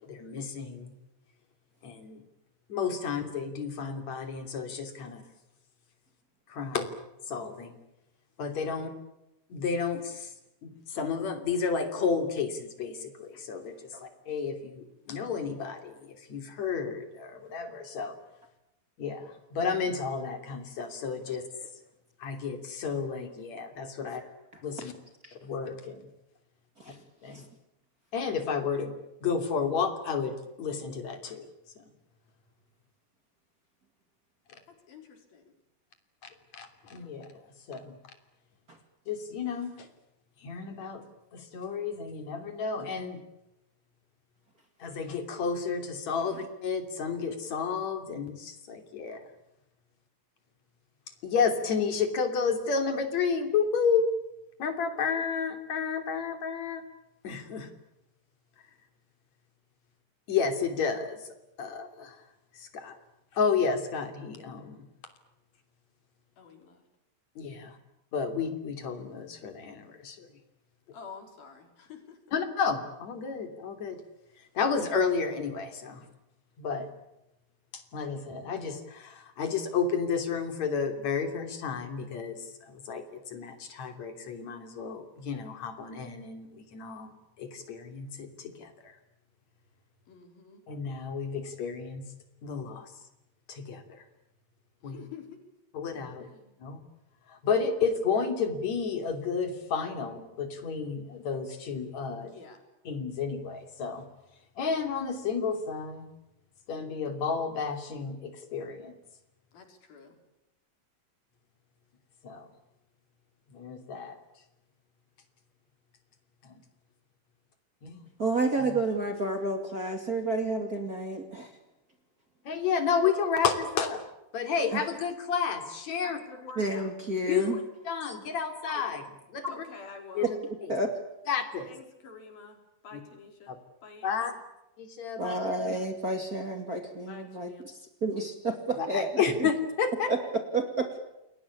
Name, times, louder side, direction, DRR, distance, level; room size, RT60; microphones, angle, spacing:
voice 1, 0.0-0.9 1.8-2.2 2.7-5.2 6.5-6.9 7.3-7.8 8.4-8.9 9.5-10.3 10.6-18.1 19.0-21.7 22.2-24.2 24.6-24.9 25.4-26.0 27.2-27.4 28.1-29.0 29.2-31.5 31.8-31.9 36.5-37.3 37.7-38.0 39.1-39.9 40.4-41.0 41.3-43.2 44.8-49.2 51.2-54.1 54.6-56.8 57.2-57.7 60.3-62.2 62.5-63.0 63.3-64.8 67.4-67.8 68.1-70.3 72.3-74.0 74.5-76.0 76.6-76.9 77.7-87.1 87.4-89.0 90.7-92.1 92.4-92.9 93.5-94.0 94.8-95.0 95.7-96.3 96.6-96.8 97.3-102.3 102.9-104.0 104.6-106.1 106.7-108.9 112.2-112.5 113.5-114.2 116.4-116.6 117.8-118.1 118.6-118.7 122.5-124.0 124.3-126.2 127.3-129.1 129.3-129.4 130.2-130.4 131.3-131.7 133.5-133.6 134.0-134.3 134.8-135.3 138.8-140.1, left 6 dB, 50° left, 7 dB, 4.1 m, -31 dB
voice 2, 34.7-35.5 66.4-66.8 70.9-72.4 90.1-90.6 94.8-95.4 96.2-96.6 102.2-102.6 109.5-110.2 126.0-126.9 129.5-130.4 131.6-133.5 133.8-134.4 137.1-137.6, left 5 dB, 85° left, 4 dB, 6.1 m, -48 dB
voice 3, 118.2-121.5 124.7-124.8 126.6-127.6 128.0-128.1 128.6-128.8 129.4-129.5 130.7-130.9 135.2-137.5 138.0-139.5 140.1-140.2 140.5-141.0, right 2 dB, 30° right, 4 dB, 2.4 m, -30 dB
28.5 x 21.5 x 8.6 m, 0.90 s
omnidirectional pair, 4.1 m